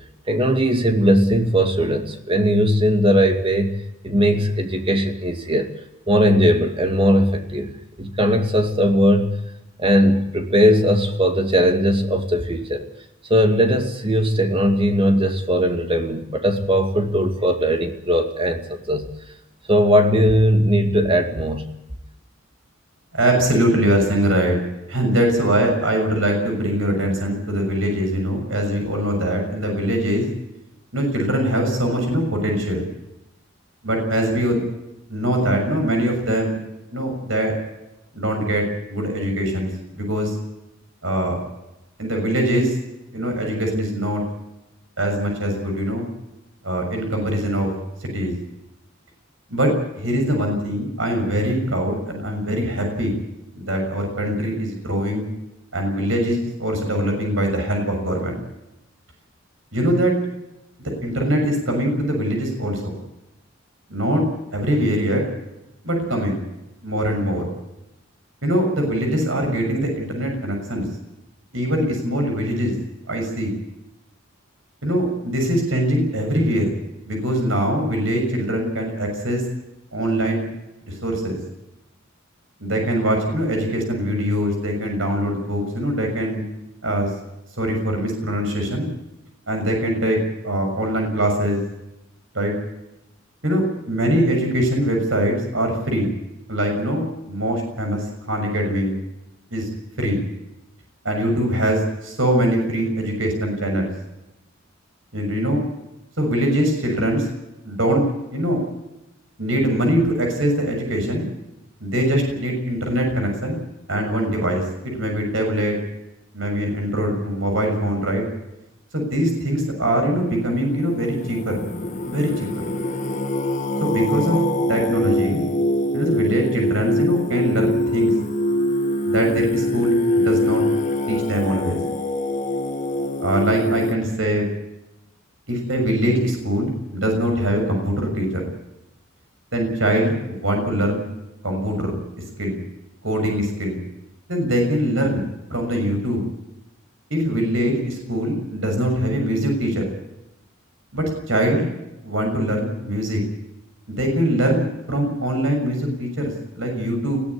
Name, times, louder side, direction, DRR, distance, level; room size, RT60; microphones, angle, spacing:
voice 1, 0.3-5.7 6.1-9.4 9.8-12.9 13.3-19.1 19.7-21.7, equal, 25° right, 6 dB, 2.4 m, -19 dB
voice 2, 23.1-24.6 24.9-30.3 30.9-32.9 33.8-34.6 35.1-36.6 36.9-37.5 38.1-40.3 41.0-41.4 42.0-42.8 43.1-44.2 45.0-46.0 46.6-47.7 48.0-48.3 49.5-53.1 53.5-55.3 55.7-58.4 59.7-60.1 60.8-62.9 63.9-64.2 64.5-65.2 65.8-66.4 66.8-67.5 68.4-70.9 71.5-72.7 73.1-73.5 74.8-76.7 77.1-79.4 79.9-80.5 80.9-81.4 82.6-86.4 86.8-87.1 87.6-88.9 89.5-90.2 90.4-91.6 92.3-92.5 93.4-96.1 96.5-99.0 99.5-99.7 100.0-100.2 101.0-103.9 105.1-105.6 106.2-107.3 107.6-108.0 108.3-108.6 109.4-111.3 111.8-113.6 113.9-115.8 116.3-118.2 118.9-121.6 122.0-122.5 123.8-124.4 124.7-125.4 125.9-128.1 129.0-130.6 131.1-131.8 133.2-134.5 135.5-138.5 139.5-141.0 141.4-141.9 142.4-142.6 143.0-143.8 144.3-145.2 145.5-146.2 147.1-149.8 150.9-151.7 152.0-153.2 153.9-157.2, equal, 75° right, 3 dB, 6.6 m, -22 dB
Singing, 120.1-133.9, left 1 dB, 40° left, 1.8 m, -23 dB
21.0 x 15.0 x 9.9 m, 0.92 s
head